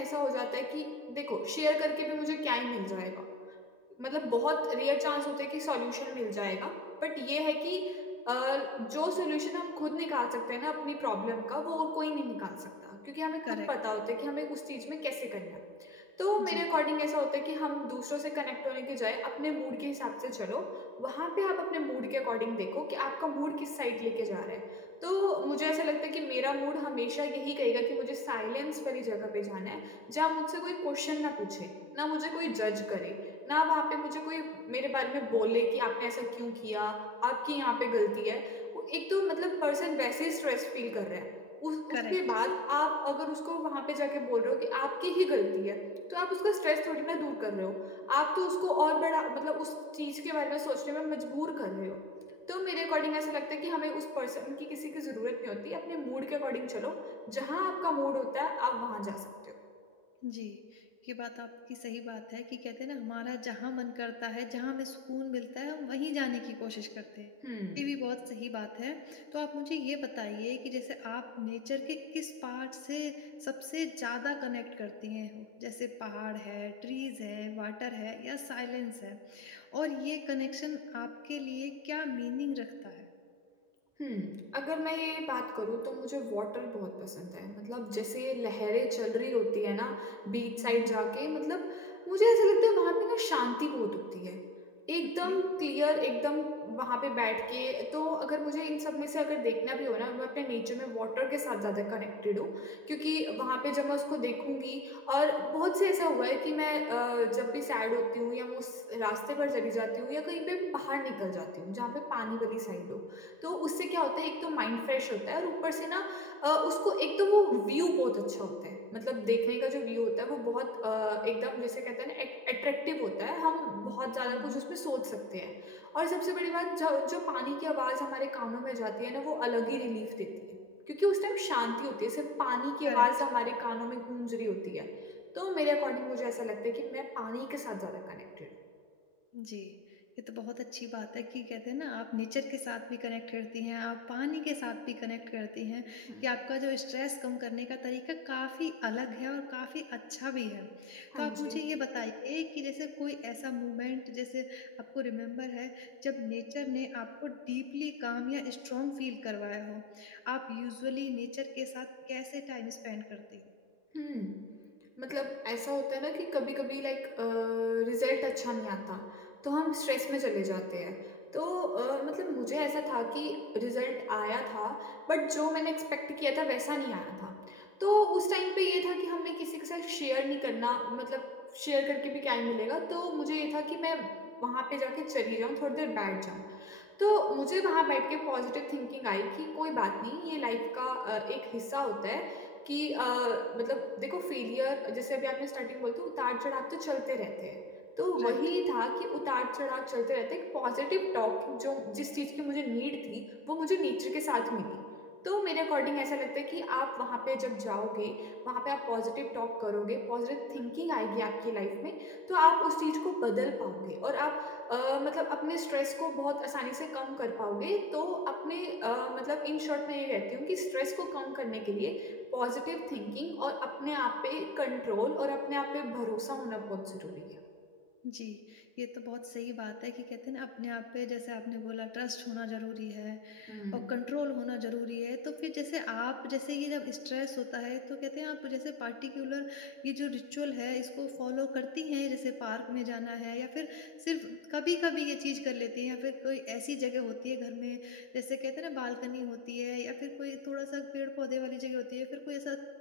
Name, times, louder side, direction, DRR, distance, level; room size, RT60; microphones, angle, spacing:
voice 1, 0.0-3.2 4.0-6.7 7.0-33.2 33.4-41.3 41.6-45.8 46.1-52.0 52.5-56.9 57.3-59.5 67.4-67.8 84.0-94.4 94.9-130.6 130.9-138.5 146.1-146.2 151.1-151.6 163.9-164.3 165.0-181.2 181.5-184.1 184.4-197.6 198.0-204.8 205.2-227.4 233.5-233.8, left 2 dB, 5° right, 5 dB, 0.6 m, -32 dB
voice 2, 60.2-67.3 67.8-83.1 90.6-90.9 95.2-95.4 124.3-124.6 132.8-133.1 139.3-140.0 140.3-154.7 154.9-163.5 198.1-198.4 228.0-252.6, left 7 dB, 65° left, 8 dB, 0.8 m, -37 dB
17.5 x 12.0 x 3.3 m, 2.3 s
omnidirectional pair, 1.3 m